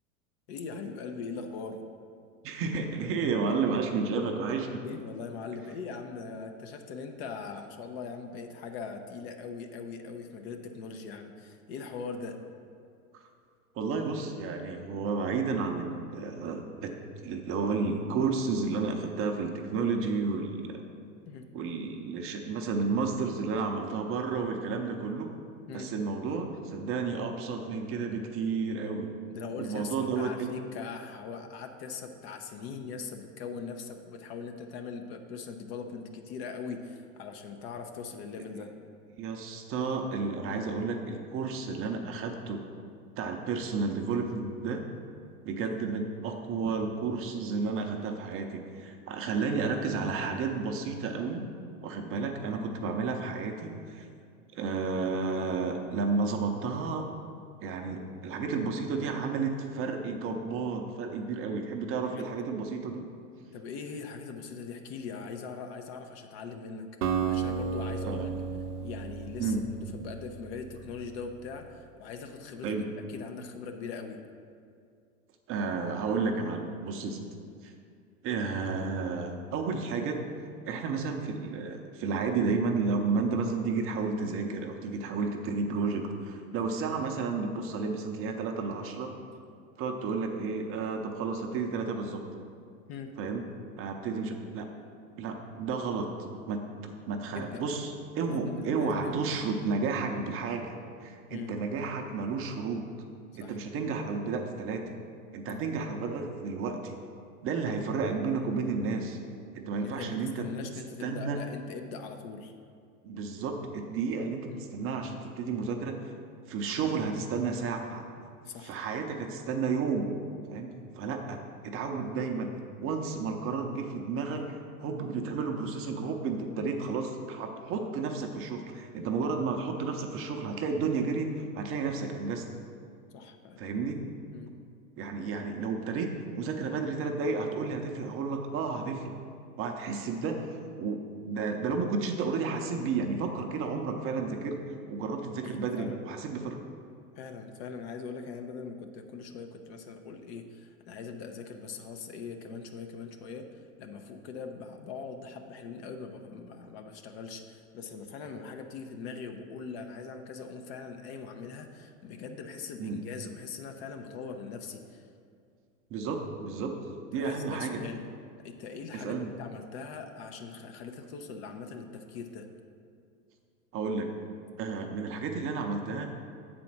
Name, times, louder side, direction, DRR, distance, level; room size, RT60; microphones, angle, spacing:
voice 1, 0.5-1.8 4.8-12.4 21.3-21.5 25.7-25.9 29.3-38.7 45.6-45.8 62.1-62.3 63.5-66.9 67.2-68.3 68.8-69.6 69.9-72.7 73.1-74.2 92.9-93.1 94.1-94.3 97.3-97.6 98.3-99.2 101.3-101.5 103.4-103.6 105.5-105.6 108.0-108.1 109.8-112.5 114.5-114.6 118.4-118.8 133.1-133.6 134.3-134.5 145.4-146.0 147.2-165.1 167.1-168.1 168.4-172.5, left 5 dB, 45° left, 5 dB, 0.8 m, -41 dB
voice 2, 2.4-4.8 13.1-13.3 13.8-16.9 17.2-20.8 21.5-25.3 25.7-29.1 29.6-30.6 39.2-42.6 43.2-44.8 45.4-51.5 51.8-54.1 54.5-57.1 57.6-63.1 68.1-68.3 69.4-69.6 72.6-72.9 75.5-77.3 77.6-77.7 78.2-80.2 80.6-89.1 89.8-92.2 93.2-93.4 93.8-94.7 95.2-96.1 96.5-102.9 103.3-104.9 105.3-106.9 107.4-109.2 109.5-110.5 111.0-111.4 113.0-116.1 116.5-118.1 118.6-120.1 120.5-121.4 121.6-122.5 122.8-132.5 133.6-134.0 135.0-139.2 139.6-140.5 140.8-146.6 162.8-163.0 165.9-166.8 167.1-167.8 168.9-169.3 173.7-174.1 174.6-176.1, right 4 dB, 30° right, 4 dB, 0.6 m, -32 dB
Acoustic guitar, 67.0-71.1, right 6 dB, 85° right, 0.8 m, -33 dB
7.6 x 4.3 x 5.9 m, 2.3 s
hypercardioid pair, 100°, 44 cm